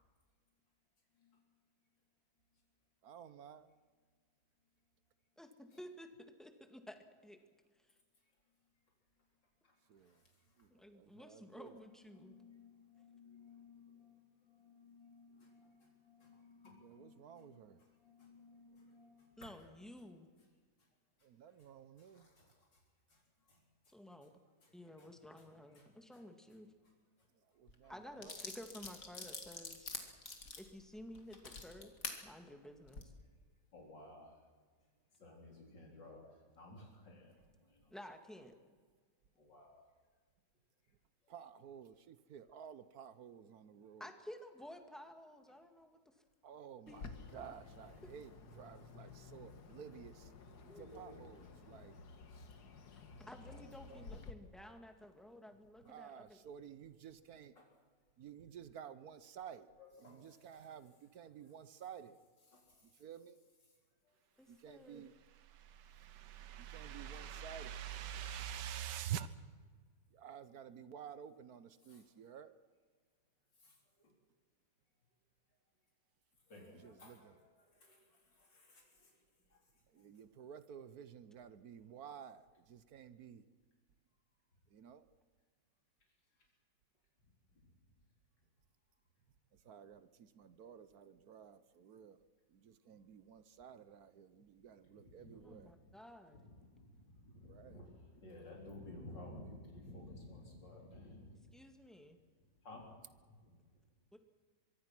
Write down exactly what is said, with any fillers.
I don't mind. Like, like, what's wrong with you? Yeah, what's wrong with her? No, you. There's nothing wrong with me. Talking about, yeah, what's wrong with her? What's wrong with you? What's wrong I got a sticker from my car that says, if you see me hit the curb, mind your business. Oh, wow. So that means you can't drive. I'm playing. Nah, I can't. Oh, wow. Potholes. She hit all the potholes on the road. I can't avoid potholes. I don't know what the f- Oh my gosh, I hate drivers like so oblivious to potholes. Like, I really don't be looking down at the road. I be looking ah, at other. Shorty, you just can't. You you just got one sight. You just can't have. You can't be one-sided. You feel me? You can't be. You can't be one-sided. Your eyes got to be wide open on the streets. You heard? Just looking. Your peripheral vision got to be wide. It just can't be, you know? That's how I got to teach my daughters how to drive, for real. You just can't be one-sided out here. You just got to look everywhere. Oh, my God. Right. Yeah, that don't be the problem. People be focused one spot. Excuse me. Huh?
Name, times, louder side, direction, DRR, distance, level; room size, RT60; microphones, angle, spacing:
voice 1, 3.0-3.8 9.9-10.2 10.6-11.7 16.8-17.8 21.2-22.3 27.5-28.0 28.2-28.4 41.3-44.1 46.4-50.3 50.8-52.0 53.9-54.1 55.8-57.5 58.2-59.7 60.0-62.2 62.8-63.4 64.5-65.1 66.6-67.7 70.1-72.5 76.7-77.4 79.9-83.4 84.7-85.0 89.5-92.2 92.5-95.7 97.4-97.8, right 8 dB, 65° right, 13 dB, 1.3 m, -54 dB
voice 2, 5.4-7.4 10.7-12.4 19.4-20.3 23.9-24.3 24.7-26.7 27.9-30.0 30.6-31.9 32.2-33.1 37.9-38.6 44.0-46.1 46.9-47.0 48.0-48.1 50.6-50.9 52.9-56.4 64.4-65.0 95.3-96.5 101.5-102.2 104.1-104.2, left 1 dB, ahead, 5 dB, 1.8 m, -53 dB
voice 3, 12.1-19.5 22.0-22.5 23.1-23.2 23.5-23.6 23.9-24.0 24.6-24.7 25.0-25.1 25.8-25.9 27.8-27.9 33.7-34.4 35.2-36.2 36.5-37.9 39.4-39.8 50.5-51.2 57.6-57.7 59.8-60.3 60.5-60.7 62.5-62.6 71.8-72.0 73.6-73.8 74.0-74.1 76.5-77.4 77.7-79.1 79.5-79.6 87.6-87.7 95.0-95.6 95.8-95.9 96.3-101.4 102.6-102.9 103.3-103.5, left 2 dB, 85° left, -1 dB, 4.7 m, -56 dB
sound 1, 27.7-27.8 28.2-32.2 32.8-33.0, left 4 dB, 50° left, 2.7 m, -46 dB
Bird, 46.9-54.3, left 4 dB, 65° left, 2.0 m, -53 dB
sound 2, 65.2-69.3, right 10 dB, 80° right, 1.5 m, -43 dB
24.5 x 23.0 x 6.1 m, 1.5 s
omnidirectional pair, 1.9 m